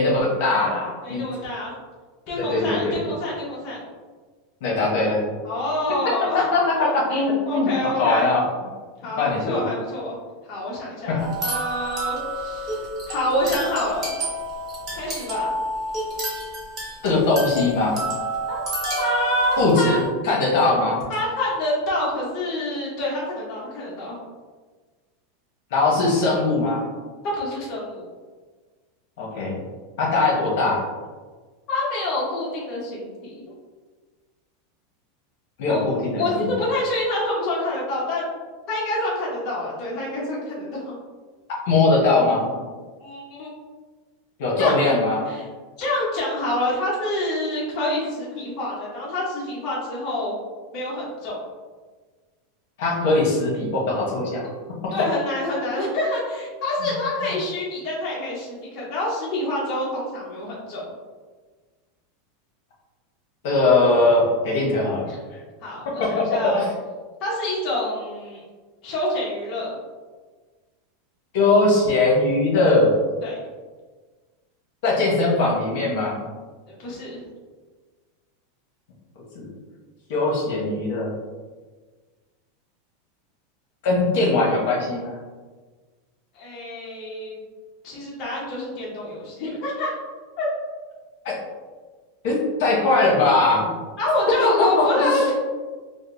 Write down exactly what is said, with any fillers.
那么大啦，没那么大。电对对对风扇，电风对，扇，电风扇。那答对了，哦，OK 好玩 OK，啊！好，还不错，还换你出，不错。好，我想一下。呃，好，我想好了，开始吧。这个东西吗？物质看得到吗？他看得到，可是对他看得到，他看得到。然后是生物吗他不是生物，？OK，它大概多大？他没有固定的形体。没有固定的我其实不太形体，确定他算不算看得到，但他应该算看得到了。对，他应该算看得到。摸得到吗？嗯，有重量吗？这样讲好了，它是可以实体化的，然后它实体化之后没有很重。它可以实体化，好抽象。对，很难很难。它是它可以虚拟，但它也可以实体，可然后实体化之后通常没有很重。这个给 hint 好了，好，我想一下哦，它是一种休闲娱乐。休闲娱乐对，在健身房里面吗？呃不是。不是，休闲娱乐跟电玩有关系吗？诶，其实答案就是电动游戏。哎，诶太快了吧！然后我就我不太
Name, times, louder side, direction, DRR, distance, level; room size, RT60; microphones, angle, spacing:
voice 1, 0.0-1.2 2.3-3.0 4.6-5.2 6.3-7.7 8.0-8.5 9.2-9.6 11.1-11.4 17.0-18.0 19.6-21.0 25.7-26.8 29.2-29.6 30.0-30.8 35.6-36.5 41.7-42.5 44.4-45.2 52.8-54.5 54.8-54.9 63.4-65.1 66.0-66.7 71.3-72.9 74.8-76.2 79.3-79.5 80.1-81.1 83.8-85.2 91.2-91.4 92.2-93.7 94.4-95.2, left 2 dB, 60° left, -3 dB, 1.0 m, -20 dB
voice 2, 1.0-1.7 2.3-3.8 5.4-6.4 6.8-6.9 7.5-8.3 9.0-10.2 10.5-14.1 14.9-15.5 18.5-18.6 19.0-20.0 21.1-24.2 27.3-28.0 31.7-33.3 35.7-35.8 36.2-38.3 38.7-41.0 43.0-43.5 44.6-44.8 45.3-45.5 45.8-50.3 50.7-51.4 54.9-60.9 65.1-65.2 65.6-66.7 67.2-68.4 68.8-69.7 73.2-73.3 76.8-77.2 86.3-87.4 87.8-90.0 90.4-90.5 94.0-95.3, left 1 dB, 35° left, -6 dB, 0.9 m, -27 dB
sound 1, 11.2-20.1, right 1 dB, 30° right, 1.1 m, -29 dB
5.1 x 2.1 x 2.6 m, 1.4 s
supercardioid pair, 160°, 0 cm